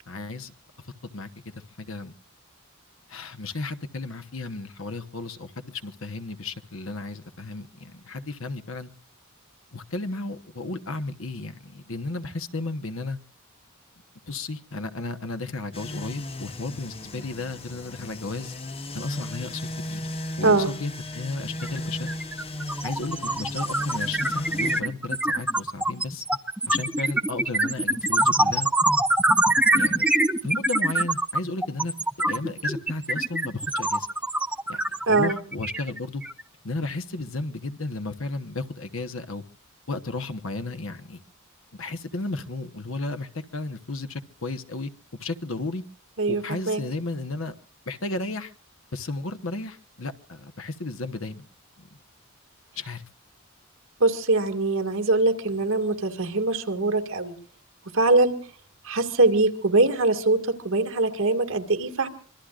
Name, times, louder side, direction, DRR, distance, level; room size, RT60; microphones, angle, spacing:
voice 1, 0.1-0.5 1.1-1.3 1.8-2.1 3.1-8.9 9.7-13.2 14.3-18.5 18.9-20.1 20.4-22.1 22.8-26.2 26.7-28.7 29.5-30.1 30.4-31.9 32.3-34.1 34.7-36.2 36.6-39.4 39.9-41.2 41.8-44.9 45.2-45.8 46.3-47.5 47.9-48.5 48.9-51.4 51.8-51.9 52.8-53.0, left 3 dB, 70° left, 10 dB, 1.1 m, -33 dB
sound 1, 15.7-24.8, left 1 dB, 30° left, 1.0 m, -36 dB
voice 2, 20.4-20.7 35.1-35.4 46.2-46.8 54.0-57.3 57.9-58.4 58.8-62.1, right 2 dB, 75° right, 5 dB, 2.2 m, -22 dB
sound 2, 21.6-21.8 22.1-36.4, right 1 dB, 5° right, 0.7 m, -24 dB
25.0 x 22.5 x 2.5 m, 0.42 s
head